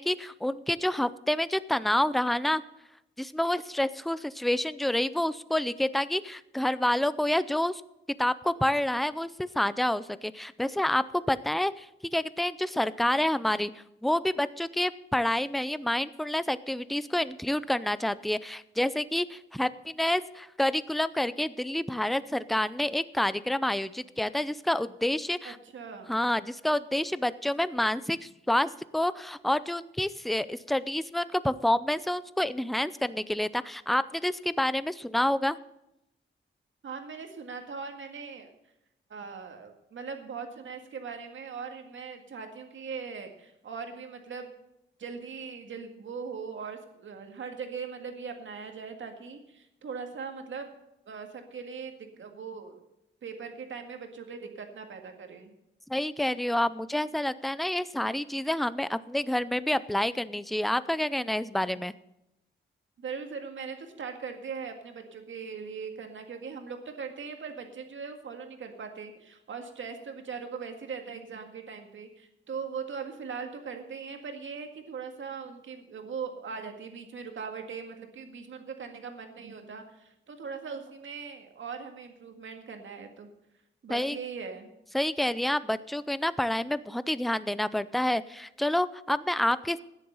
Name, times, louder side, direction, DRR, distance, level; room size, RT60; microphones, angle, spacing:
voice 1, 0.0-2.6 3.2-7.8 8.2-11.9 12.1-25.6 26.1-35.6 55.9-61.9 83.9-84.2 84.9-89.8, left 1 dB, ahead, 15 dB, 0.4 m, -28 dB
voice 2, 25.4-26.2 36.8-38.5 39.1-44.5 45.0-50.7 51.1-52.8 53.2-55.5 61.7-61.8 63.0-83.3 83.8-84.7, right 5 dB, 70° right, 5 dB, 1.9 m, -40 dB
13.5 x 9.9 x 5.4 m, 0.88 s
wide cardioid pair, 150°, 20 cm